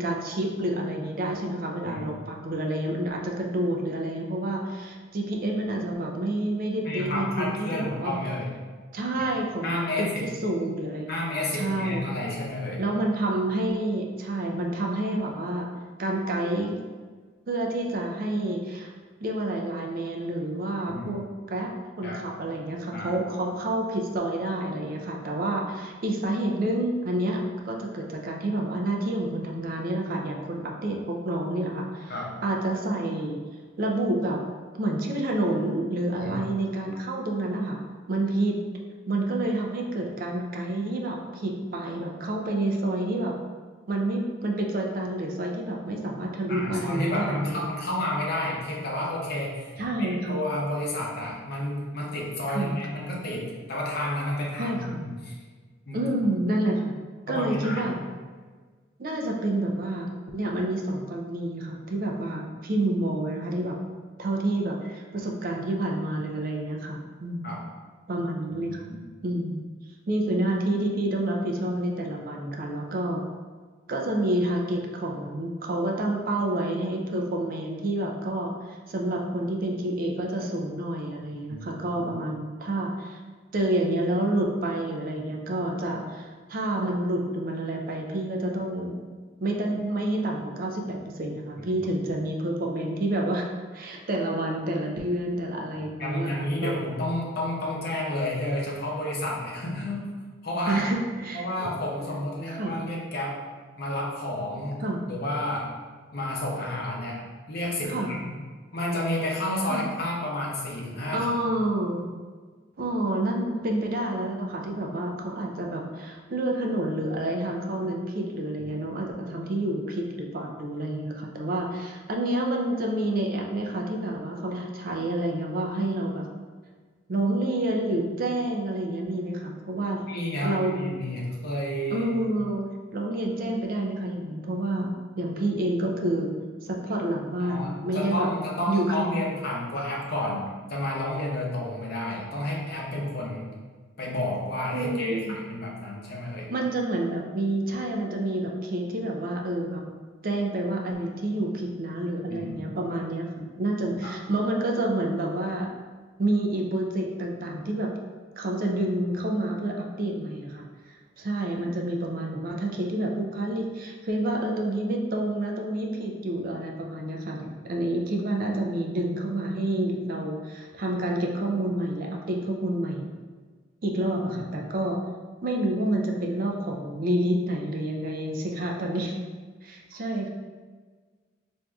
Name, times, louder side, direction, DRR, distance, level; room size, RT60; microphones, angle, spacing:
voice 1, 0.0-8.2 8.9-11.2 11.5-12.0 12.8-15.7 16.0-16.8 17.5-18.9 19.2-21.7 22.0-32.1 32.4-33.4 33.8-34.4 34.7-37.8 38.1-38.6 39.1-43.3 43.9-47.7 49.8-50.4 52.5-52.8 54.6-55.0 55.9-56.9 57.3-58.0 59.0-63.8 64.2-67.5 68.1-68.8 69.2-69.6 70.1-73.2 73.9-83.2 83.5-89.0 89.4-93.5 93.7-96.9 100.7-101.4 102.5-102.8 104.8-105.0 107.9-108.1 109.7-109.8 111.1-112.1 112.8-126.2 127.1-130.0 130.4-130.7 131.9-136.3 136.6-138.3 138.7-138.8 144.7-145.4 146.5-149.9 150.2-155.7 156.2-157.9 158.4-160.6 161.2-173.1 173.8-175.0 175.4-179.1 179.6-180.3, right 1 dB, 50° right, 1 dB, 0.4 m, -28 dB
voice 2, 1.8-2.1 6.8-8.5 9.6-10.3 11.1-12.8 20.9-21.2 22.0-22.2 22.9-23.1 32.1-32.4 36.2-36.4 46.5-55.3 55.9-56.1 57.3-57.8 67.4-67.6 68.5-69.0 81.5-81.7 81.9-82.1 91.6-91.8 96.0-100.0 100.4-100.8 101.3-103.4 103.8-104.8 105.1-105.7 106.1-108.2 108.7-111.5 130.1-132.2 137.4-140.4 140.7-143.5 144.0-146.5 152.3-152.7 154.0-154.1 174.3-174.4, left 1 dB, 55° left, -3 dB, 0.7 m, -31 dB
4.6 x 2.6 x 2.3 m, 1.4 s
head